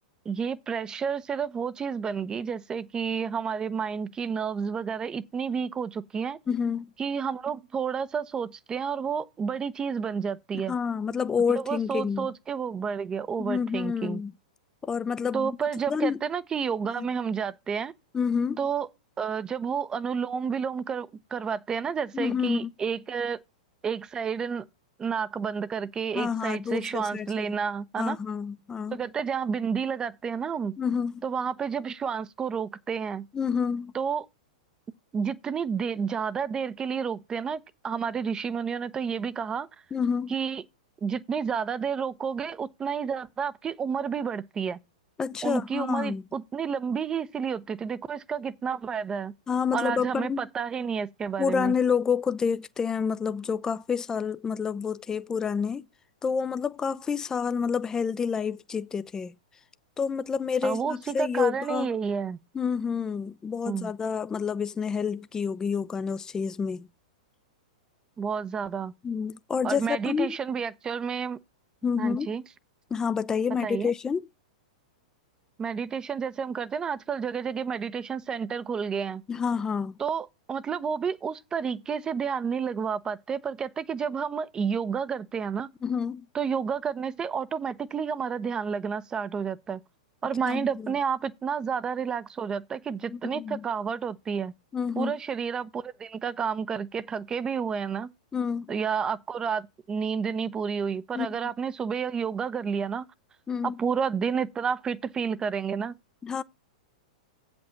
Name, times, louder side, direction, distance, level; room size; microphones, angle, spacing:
voice 1, 0.2-6.4 7.0-10.7 11.6-14.2 15.3-17.9 18.6-18.9 19.2-23.4 23.8-24.6 25.0-28.2 28.9-30.7 31.2-33.3 33.9-34.2 35.1-39.7 40.3-40.6 41.0-44.8 45.4-49.3 49.7-51.7 60.6-62.4 63.6-63.9 68.2-68.9 69.6-71.4 72.0-72.4 73.6-73.9 75.6-79.2 80.0-85.7 86.3-89.8 90.2-94.5 95.0-98.1 98.7-103.1 103.6-106.0, right 6 dB, 20° right, 0.8 m, -30 dB
voice 2, 6.5-6.9 10.7-12.3 13.4-14.3 14.8-15.5 15.9-16.2 17.0-17.1 18.1-18.6 22.1-22.7 26.1-27.6 28.0-29.0 30.8-31.2 33.3-33.9 39.9-40.4 45.2-46.2 49.5-50.4 51.4-55.9 56.2-59.3 60.0-61.9 62.5-66.9 69.0-70.3 71.8-72.3 72.9-74.3 79.3-80.0 85.8-86.3 90.5-90.9 93.1-93.6 94.7-95.2 98.3-98.8 101.1-101.3 103.5-103.8 106.2-106.4, left 6 dB, 15° left, 0.6 m, -28 dB
7.8 x 5.3 x 7.1 m
hypercardioid pair, 120°, 4 cm